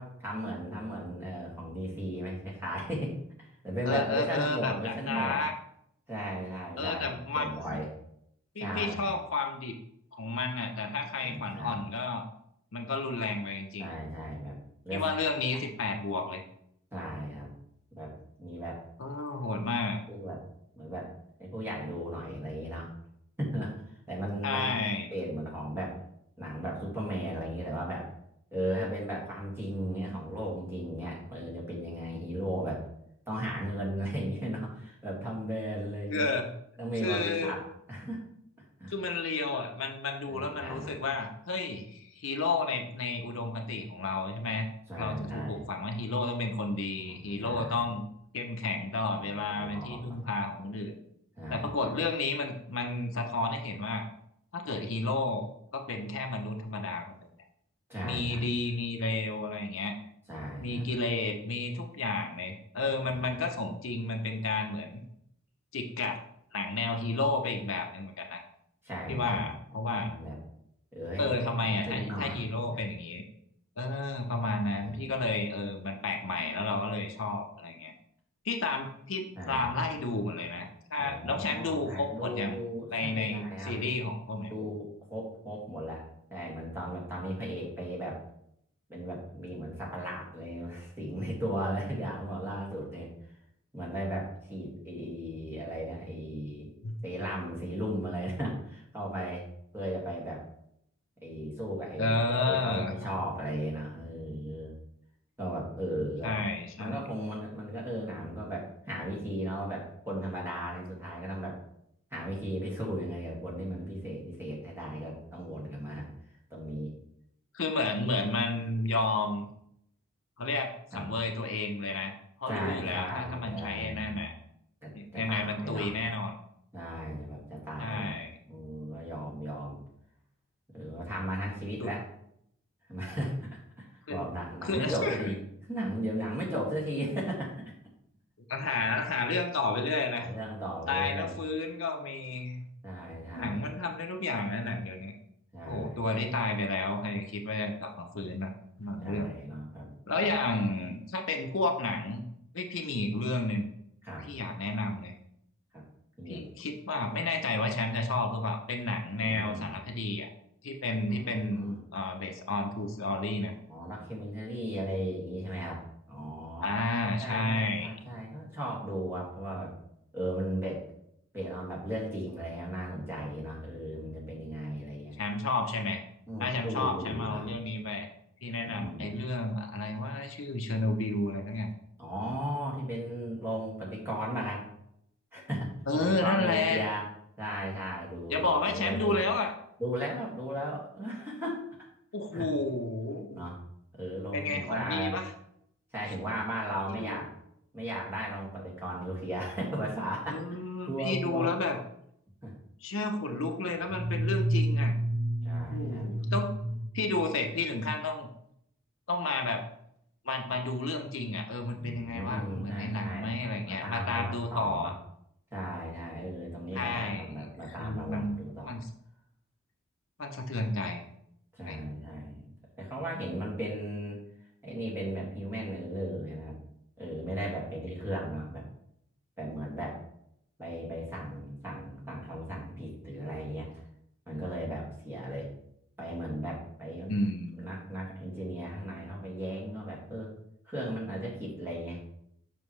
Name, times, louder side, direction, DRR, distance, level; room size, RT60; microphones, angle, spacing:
voice 1, 0.0-3.1 3.4-5.4 6.1-7.9 8.6-9.1 11.2-11.8 13.8-14.6 14.8-15.0 16.9-17.5 17.9-18.8 20.1-20.4 20.8-21.1 21.4-22.9 23.4-23.7 24.1-26.0 26.4-28.1 28.5-32.8 33.3-36.3 36.8-37.6 37.9-38.2 38.8-38.9 40.3-40.9 44.9-45.6 47.0-47.9 49.5-50.2 51.4-51.7 57.9-58.5 60.3-60.9 63.0-63.3 68.8-69.5 70.0-70.4 70.9-71.3 71.7-72.8 74.6-75.2 79.4-79.7 81.0-83.8 84.5-86.0 86.3-88.2 88.9-93.1 93.7-96.7 97.0-99.4 99.7-100.4 101.2-104.7 105.4-106.4 106.8-111.6 112.1-116.1 116.5-116.9 120.9-121.1 122.5-124.3 124.8-125.9 126.7-128.1 128.5-129.8 130.7-132.1 132.9-135.4 135.7-137.7 140.2-141.3 142.8-143.7 145.5-146.1 149.0-149.9 150.2-150.3 154.0-154.2 155.7-155.8 156.2-156.4 159.2-159.7 161.1-161.8 163.7-165.8 166.1-166.7 167.2-169.7 170.1-170.8 171.3-175.2 176.3-177.5 178.7-179.1 182.0-184.7 185.3-185.7 185.9-187.1 187.4-189.2 189.8-191.6 192.3-192.5 193.3-193.5 194.0-195.2 195.9-197.3 197.7-200.4 200.8-201.5 202.4-202.5 205.4-206.1 211.8-213.3 213.7-214.9 215.5-218.7 221.5-222.5 222.8-224.2 224.6-226.6 227.0-228.6 229.4-230.0 230.6-233.7 234.3-235.5 236.0-237.1 237.6-240.3 240.7-242.0, equal, 10° right, -4 dB, 2.1 m, -36 dB
voice 2, 3.9-5.5 6.8-7.8 8.6-9.8 10.1-12.2 12.7-13.9 14.9-16.4 19.0-20.0 24.4-25.1 36.1-36.5 37.0-37.5 38.9-44.7 45.0-48.0 48.3-51.0 51.5-54.0 54.5-57.1 58.0-59.9 60.6-65.0 65.7-66.2 66.5-68.4 69.1-70.1 71.2-73.2 73.8-77.9 78.4-82.6 82.9-84.5 96.8-96.9 102.0-103.1 106.2-107.0 117.5-119.5 120.4-124.3 124.9-126.4 127.8-128.4 131.8-131.9 134.1-134.3 134.7-135.3 138.5-140.3 140.9-142.7 143.3-145.1 145.6-148.5 148.8-149.3 150.1-152.2 152.5-153.7 154.2-155.1 156.3-160.3 160.6-163.5 166.6-167.9 175.2-176.0 176.4-178.1 178.4-181.7 185.9-186.8 188.3-189.5 192.1-193.4 194.3-195.3 197.0-197.2 200.3-201.8 202.8-204.9 205.6-206.5 206.9-208.3 209.1-209.7 210.2-214.9 216.7-217.5 217.8-218.9 220.2-221.1 221.6-222.0 237.1-237.7, left 3 dB, 70° left, 5 dB, 0.8 m, -32 dB
sound 1, 203.8-207.9, right 1 dB, 25° right, 1.0 m, -30 dB
7.2 x 6.0 x 3.3 m, 0.71 s
head